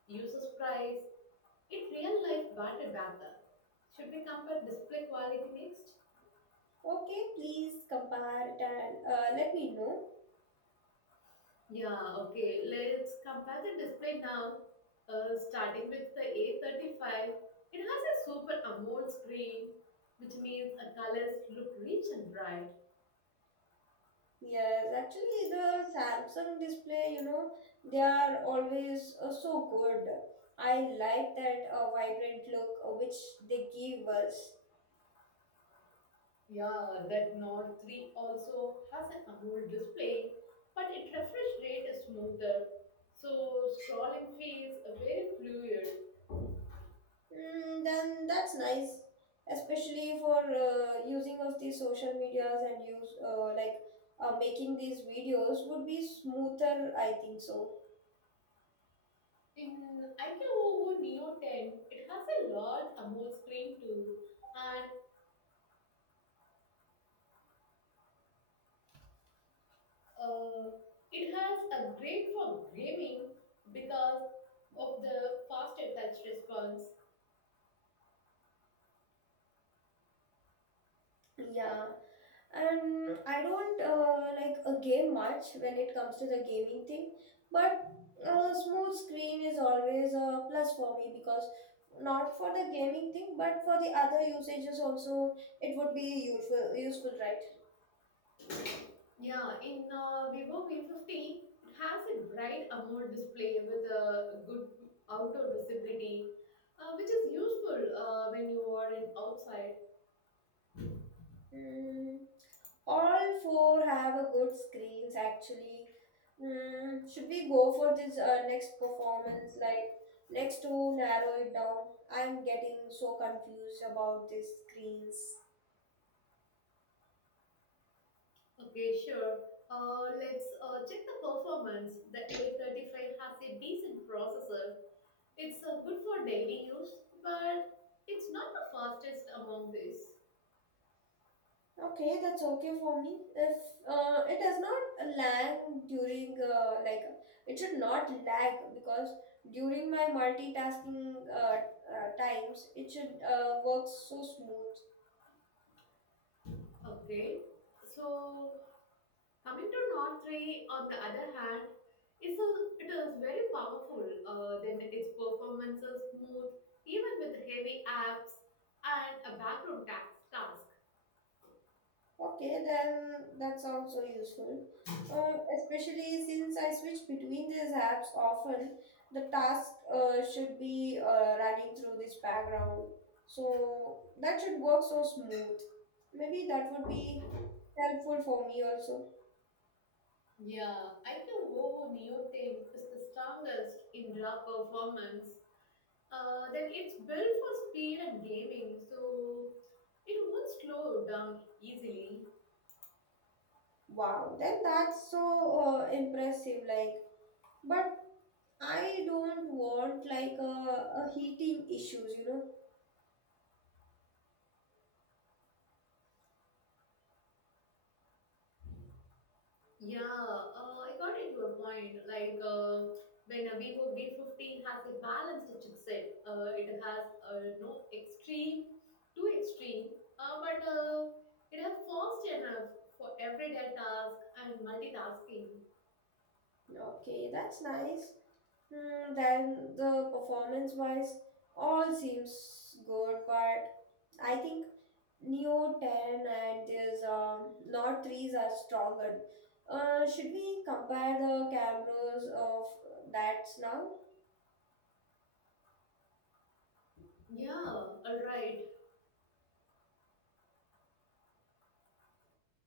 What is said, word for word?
Users price. In real life battery backup. Should we compare display quality next? Okay, please compare it and uh, let me know. Yeah, okay. Let's compare the display now. Uh, starting with the A thirty-five, it has a super AMOLED screen, which means the colors look rich and bright. Yes, actually, the Samsung display, you know, they are always uh, so good. I like that uh, vibrant look uh, which they give us. Yeah, that Nord three also has an AMOLED display, but its refresh rate is smoother, so scrolling feels very fluid. Mm, then that's nice, especially for uh, using of these social medias and use uh, like uh, making these videos would be smoother. I think so. In I Q O O Neo ten, it has a large AMOLED screen too, and uh, it has a great for gaming because of the faster touch response. Yeah, and I don't uh, like a game much when it comes to the gaming thing, but a smooth screen is always a plus for me because not for the gaming thing, but for the other usages also it would be useful, useful, right? Yeah, in uh, Vivo V fifty, it has a bright AMOLED display with a good outdoor visibility, uh, which is useful uh, when you are in outside. Mm, all four have a good screens actually. Mm, should we go for this uh, next performance? Like next to narrow it down. I'm getting so confused about these screens. Okay, sure. Uh, let's uh, check the performance. The A thirty-five has a decent processor. It's uh, good for daily use, but it's not the fastest among these. Okay, that's okay for me. If uh, it does not lag during uh, like it should not lag because during my multitasking uh, uh, times it should uh, work so smooth. Okay, so coming to Nord three, on the other hand, is a, it is very powerful. Uh, then its performance is smooth, even with heavy apps and a background tax, task. Okay, then that's also useful. Uh, especially since I switch between these apps often, the task uh, should be uh, running through this background. So that should work so smooth. Maybe that would be helpful for me also. Yeah, I think Vivo Neo ten is the strongest in raw performance. Uh, then it's built for speed and gaming, so it won't slow down easily. Wow, then that's so uh, impressive. Like, but I don't want like a, a heating issues, you know. Yeah, uh, I got it your point. Like uh, when a Vivo V fifty has a balanced chipset, uh, it has uh, no extreme, too extreme, uh, but uh, it has fast enough for everyday task and multitasking. Okay, that's nice. Hmm, then the performance wise, all seems good, but I think Neo ten and this um, Nord threes are stronger. Uh, should we compare the cameras of that now? Yeah, all right.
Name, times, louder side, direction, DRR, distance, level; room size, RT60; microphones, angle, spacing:
voice 1, 0.1-1.0 1.7-3.3 3.9-5.7 11.7-14.6 15.1-17.4 17.7-19.7 20.2-22.7 36.5-40.3 40.8-42.7 43.2-46.0 46.3-46.9 59.6-64.1 64.5-64.9 70.2-70.8 71.1-73.3 73.7-74.3 74.8-76.8 98.4-98.9 99.2-106.3 106.8-109.7 110.7-111.0 119.3-119.4 128.6-129.4 129.7-134.7 135.4-136.9 137.2-137.6 138.1-140.0 156.4-157.4 157.8-158.6 159.4-161.7 162.2-166.5 166.9-168.2 168.8-170.1 170.3-170.6 174.9-175.2 182.6-182.7 185.3-185.4 186.8-187.5 190.4-195.2 196.1-199.5 200.1-202.3 218.6-218.9 219.8-222.9 223.3-228.7 229.2-229.9 230.2-231.1 231.5-232.7 233.0-235.6 257.3-258.6, left 1 dB, 55° left, -2 dB, 2.4 m, -39 dB
voice 2, 6.8-10.0 24.4-27.5 27.8-30.2 30.6-34.5 47.3-49.0 49.5-53.8 54.2-57.7 64.4-64.5 81.4-81.9 82.2-87.8 88.2-91.6 91.9-97.5 111.5-112.2 112.9-115.9 116.4-119.9 120.3-125.3 132.3-132.4 141.8-147.1 147.5-149.1 149.4-154.7 172.2-174.6 175.1-178.7 179.1-182.9 183.3-185.6 186.1-187.2 187.8-189.0 203.9-207.0 207.6-207.9 208.6-212.5 236.7-238.1 238.7-241.1 241.6-243.6 244.2-244.6 245.2-249.2 249.7-253.9, equal, 50° right, -1 dB, 1.0 m, -34 dB
6.0 x 4.7 x 3.5 m, 0.62 s
omnidirectional pair, 2.1 m